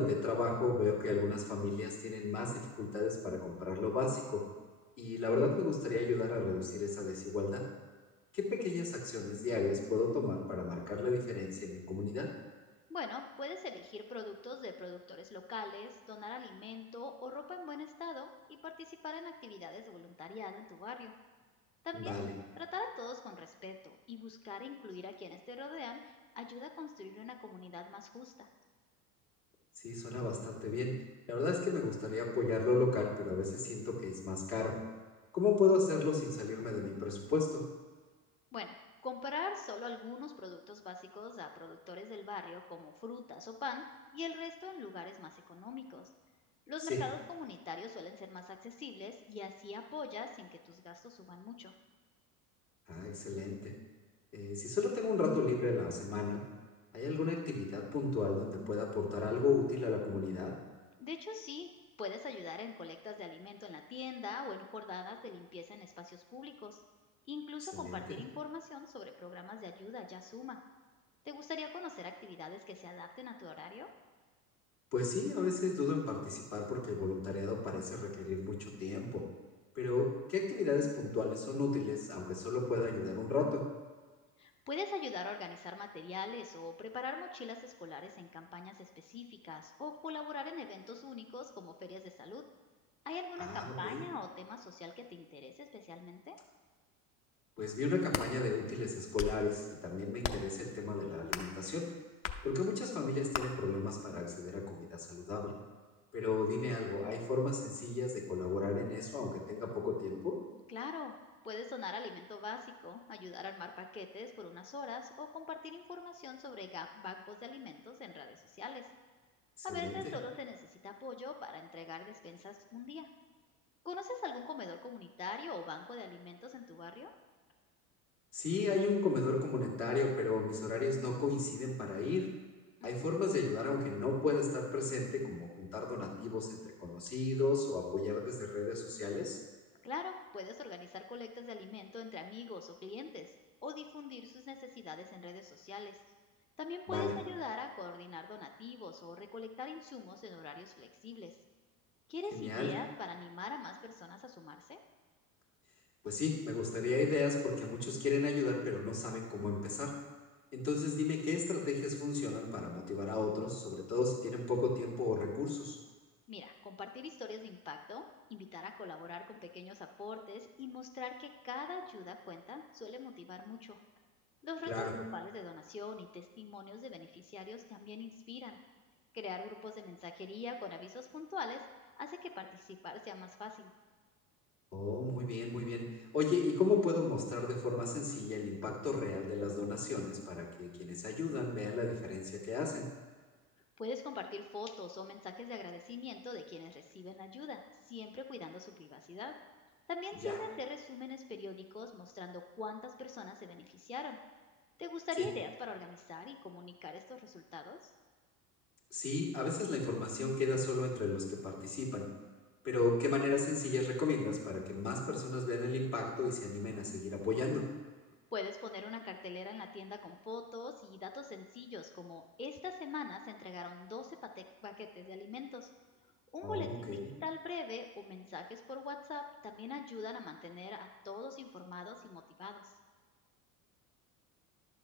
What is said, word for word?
De trabajo veo que algunas familias tienen más dificultades para comprar lo básico y la verdad me gustaría ayudar a reducir esa desigualdad. ¿Qué pequeñas acciones diarias puedo tomar para marcar la diferencia en mi comunidad? Bueno, puedes elegir productos de productores locales, donar alimento o ropa en buen estado y participar en actividades de voluntariado en tu barrio. También, Vale, tratar a todos con respeto y buscar incluir a quienes te rodean ayuda a construir una comunidad más justa. sí, suena bastante bien. La verdad es que me gustaría apoyar lo local, pero a veces siento que es más caro. ¿Cómo puedo hacerlo sin salirme de mi presupuesto? Bueno, comprar solo algunos productos básicos a productores del barrio como frutas o pan y el resto en lugares más económicos. Los mercados Sí, comunitarios suelen ser más accesibles y así apoyas sin que tus gastos suban mucho. ah, excelente. Eh, si solo tengo un rato libre a la semana, ¿hay alguna actividad puntual donde pueda aportar algo útil a la comunidad? De hecho, sí, puedes ayudar en colectas de alimento en la tienda o en jornadas de limpieza en espacios públicos. Incluso Excelente. compartir información sobre programas de ayuda ya suma. ¿Te gustaría conocer actividades que se adapten a tu horario? Pues sí, a veces dudo en participar porque el voluntariado parece requerir mucho tiempo. Pero, ¿qué actividades puntuales son útiles aunque solo pueda ayudar un rato? Puedes ayudar a organizar materiales o preparar mochilas escolares en campañas específicas o colaborar en eventos únicos como ferias de salud. ¿Hay alguna Ah, ok. campaña o tema social que te interese especialmente? Pues vi una campaña de útiles escolares y también me interesa el tema de la alimentación, porque muchas familias tienen problemas para acceder a comida saludable. Pero dime algo, ¿hay formas sencillas de colaborar en eso aunque tenga poco tiempo? Claro, puedes donar alimento básico, ayudar a armar paquetes por unas horas o compartir información sobre ga- bancos de alimentos en redes sociales. A veces Excelente. solo se necesita apoyo para entregar despensas un día. ¿Conoces algún comedor comunitario o banco de alimentos en tu barrio? Sí, hay un comedor comunitario, pero mis horarios no coinciden para ir. Hay Ujú. formas de ayudar aunque no pueda estar presente, como juntar donativos entre conocidos o apoyar desde redes sociales. Claro, puedes organizar colectas de alimento entre amigos o clientes o difundir sus necesidades en redes sociales. También puedes Vale. ayudar a coordinar donativos o recolectar insumos en horarios flexibles. ¿Quieres Genial. ideas para animar a más personas a sumarse? Pues sí, me gustaría ideas porque muchos quieren ayudar pero no saben cómo empezar. Entonces dime qué estrategias funcionan para motivar a otros, sobre todo si tienen poco tiempo o recursos. Mira, compartir historias de impacto, invitar a colaborar con pequeños aportes y mostrar que cada ayuda cuenta suele motivar mucho. Los retos Claro, grupales de donación y testimonios de beneficiarios también inspiran. Crear grupos de mensajería con avisos puntuales hace que participar sea más fácil. oh, muy bien, muy bien. Oye, ¿y cómo puedo mostrar de forma sencilla el impacto real de las donaciones para que quienes ayudan vean la diferencia que hacen? Puedes compartir fotos o mensajes de agradecimiento de quienes reciben la ayuda, siempre cuidando su privacidad. También sirve Ya, hacer resúmenes periódicos mostrando cuántas personas se beneficiaron. ¿Te gustaría ideas sí. para organizar y comunicar estos resultados? Sí, a veces la información queda solo entre los que participan, pero ¿qué maneras sencillas recomiendas para que más personas vean el impacto y se animen a seguir apoyando? Puedes poner una cartelera en la tienda con fotos y datos sencillos como esta semana se entregaron doce pate- paquetes de alimentos. Un Oh, ok. boletín digital breve o mensajes por WhatsApp también ayudan a mantener a todos informados y motivados.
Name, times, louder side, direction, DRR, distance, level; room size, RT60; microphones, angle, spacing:
voice 1, 0.0-4.4 5.0-7.6 8.3-12.3 21.9-22.3 29.8-31.0 31.3-34.8 35.3-37.7 46.9-47.0 52.9-53.7 54.3-56.4 56.9-60.6 67.7-68.0 74.9-79.2 79.8-83.6 93.4-94.0 97.6-101.9 102.4-105.5 106.1-110.4 119.6-120.0 128.3-132.3 132.8-139.4 146.9-147.1 152.3-152.7 156.0-159.9 160.5-165.8 174.7-174.9 184.7-192.9 200.2-200.4 205.2-205.3 208.9-212.1 212.6-217.7 226.4-227.1, left 4 dB, 65° left, -1 dB, 2.1 m, -34 dB
voice 2, 12.9-21.1 21.8-22.2 22.6-28.5 38.5-38.8 39.0-43.8 44.1-46.1 46.7-51.7 61.0-61.7 62.0-66.8 67.3-70.6 71.2-73.9 84.4-92.5 93.1-96.4 110.7-111.1 111.4-118.9 119.6-123.1 123.8-127.1 132.8-133.1 139.8-143.3 143.6-146.0 146.6-151.4 152.1-154.8 166.3-168.0 168.3-173.8 174.4-178.6 179.1-181.6 182.0-183.7 193.8-199.3 199.9-204.2 204.8-207.9 218.3-225.7 226.3-232.7, left 5 dB, 15° left, 5 dB, 0.4 m, -44 dB
Pops from popping air pouches, 97.9-98.3 98.9-99.5 100.2-100.6 101.3-101.6 102.2-102.4 103.3-103.4, left 8 dB, 45° left, 0.7 m, -37 dB
11.0 x 6.6 x 3.3 m, 1.4 s
hypercardioid pair, 75°, 45 cm